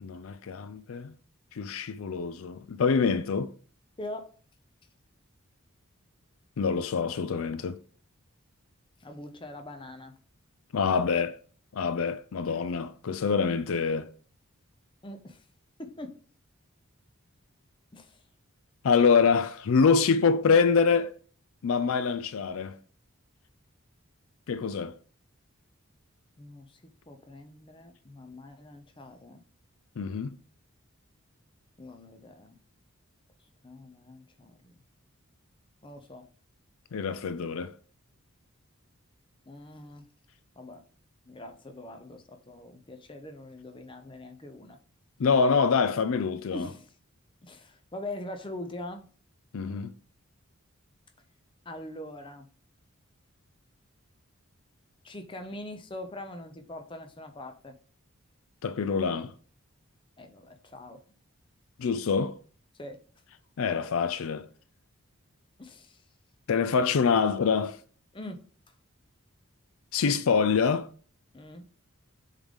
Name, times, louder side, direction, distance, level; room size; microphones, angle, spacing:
voice 1, 0.0-1.1 1.5-3.5 6.6-7.8 10.7-11.4 11.7-14.1 18.8-21.1 21.6-22.8 24.5-25.0 30.0-30.4 36.9-37.7 45.2-46.7 49.5-49.9 58.6-59.3 61.8-62.4 63.6-64.5 66.5-67.8 69.9-70.9, left 5 dB, 70° left, 0.4 m, -25 dB
voice 2, 4.0-4.3 9.0-10.2 15.0-15.4 15.8-16.2 17.9-18.2 26.4-26.8 27.1-29.4 31.8-32.6 33.6-34.8 35.8-36.3 39.5-40.0 40.6-40.8 41.3-44.8 46.5-46.9 47.4-49.1 51.7-52.5 55.0-57.7 60.2-61.0 62.8-63.0 65.6-66.0 68.1-68.5 71.3-71.7, left 1 dB, 25° left, 0.6 m, -43 dB
6.9 x 3.7 x 3.6 m
head